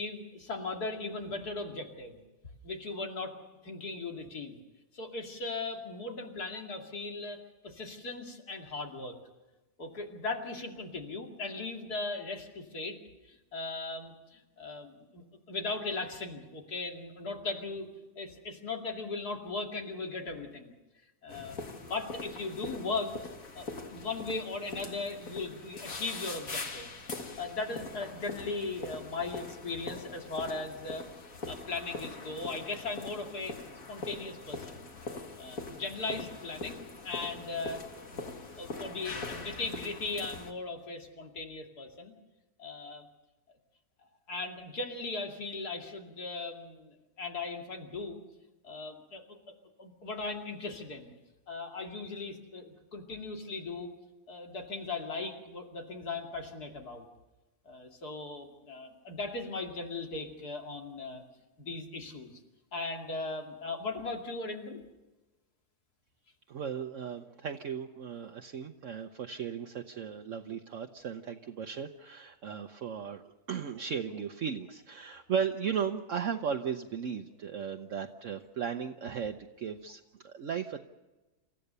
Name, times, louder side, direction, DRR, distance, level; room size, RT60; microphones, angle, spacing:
voice 1, 0.0-2.2 2.6-3.4 3.6-4.6 4.9-7.4 7.6-9.1 9.8-13.0 13.2-17.9 18.2-20.7 21.2-21.6 21.9-23.1 23.5-26.9 27.4-33.6 33.9-34.9 35.4-37.8 38.1-38.2 38.6-42.1 42.6-43.1 44.3-48.2 48.6-49.2 49.8-51.1 51.5-53.9 54.3-57.1 57.7-61.2 61.6-62.4 62.7-64.8, left 3 dB, 85° left, 2 dB, 3.0 m, -38 dB
sound 1, 21.3-40.5, left 3 dB, 60° left, 2.2 m, -42 dB
voice 2, 66.5-80.8, right 7 dB, 60° right, 5 dB, 1.1 m, -36 dB
28.0 x 15.0 x 6.8 m, 1.1 s
omnidirectional pair, 1.6 m